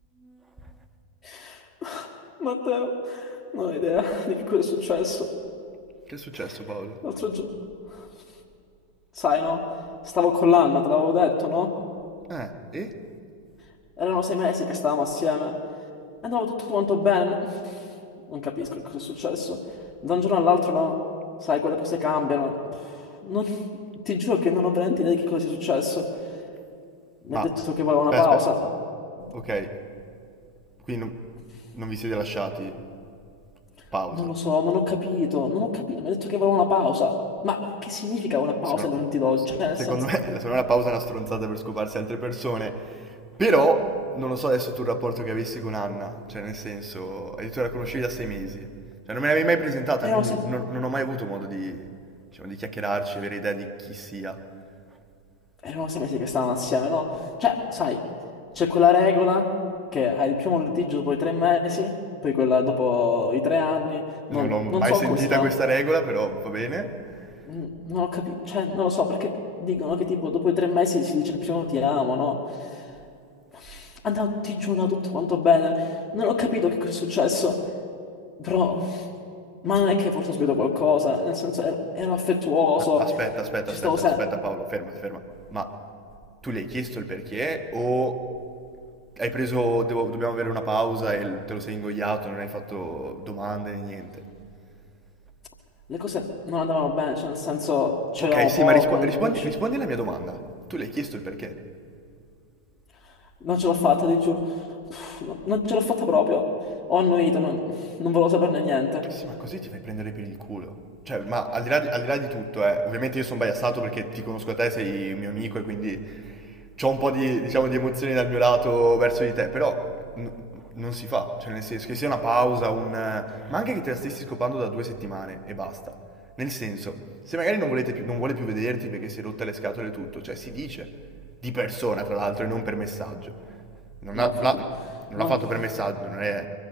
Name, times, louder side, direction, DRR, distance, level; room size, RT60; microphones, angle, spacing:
voice 1, 1.2-2.1 2.4-5.3 6.4-6.5 7.0-7.5 7.9-8.1 9.1-9.6 10.0-11.7 14.0-15.6 16.2-17.8 18.3-19.6 20.0-21.0 21.4-23.6 24.0-26.1 27.2-28.6 29.2-29.3 34.1-37.2 37.4-40.0 50.0-50.3 55.6-57.1 57.4-58.0 58.5-59.5 59.9-62.0 62.2-65.5 67.5-72.8 73.5-77.6 78.4-79.1 79.6-83.0 83.7-84.2 95.9-99.3 103.4-104.6 104.9-106.5 106.9-109.1 134.1-134.3 135.2-135.3, left 5 dB, 30° left, -3 dB, 1.7 m, -24 dB
voice 2, 6.1-7.0 12.3-13.0 27.3-27.5 28.1-28.4 29.3-29.8 30.9-31.2 31.7-32.8 33.9-34.3 38.8-38.9 39.8-48.7 49.1-51.9 52.3-54.4 64.3-67.3 83.0-85.2 85.5-85.8 86.4-88.2 89.2-94.2 98.2-100.4 100.7-101.6 109.1-110.7 111.1-126.0 126.4-130.9 131.4-133.3 134.0-134.6 135.1-136.5, right 2 dB, 10° right, 7 dB, 1.3 m, -27 dB
24.5 x 8.5 x 6.8 m, 2.3 s
figure-of-eight pair, 90°, 0 cm